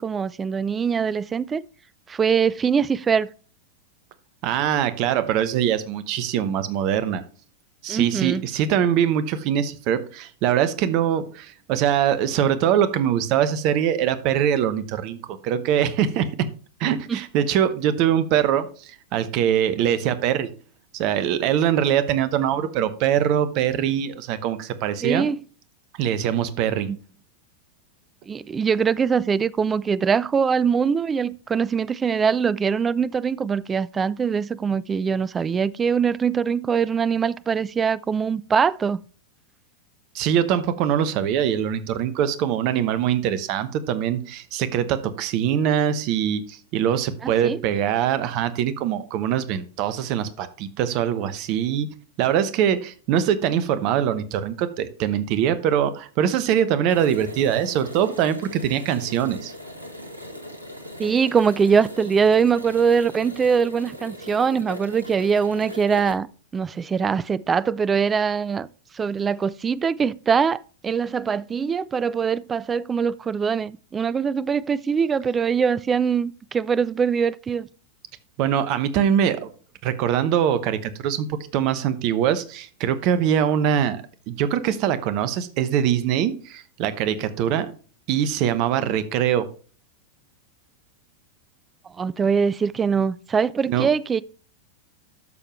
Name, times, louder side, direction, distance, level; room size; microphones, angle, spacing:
voice 1, 0.0-1.6 2.1-3.3 7.9-8.4 17.1-17.2 25.0-25.4 26.9-27.0 28.3-39.0 47.2-47.6 61.0-66.3 66.5-68.7 68.9-77.7 92.0-94.2, right 6 dB, 20° right, 0.3 m, -22 dB
voice 2, 4.4-7.2 7.8-16.4 16.8-20.5 20.9-25.3 26.0-26.9 40.1-51.9 52.2-59.5 78.4-79.5 79.8-84.0 84.3-87.7 88.1-89.4 93.7-93.9, right 9 dB, 40° right, 0.9 m, -23 dB
sound 1, 56.9-66.1, left 1 dB, 85° right, 1.5 m, -39 dB
12.0 x 6.7 x 3.1 m
figure-of-eight pair, 90°, 0 cm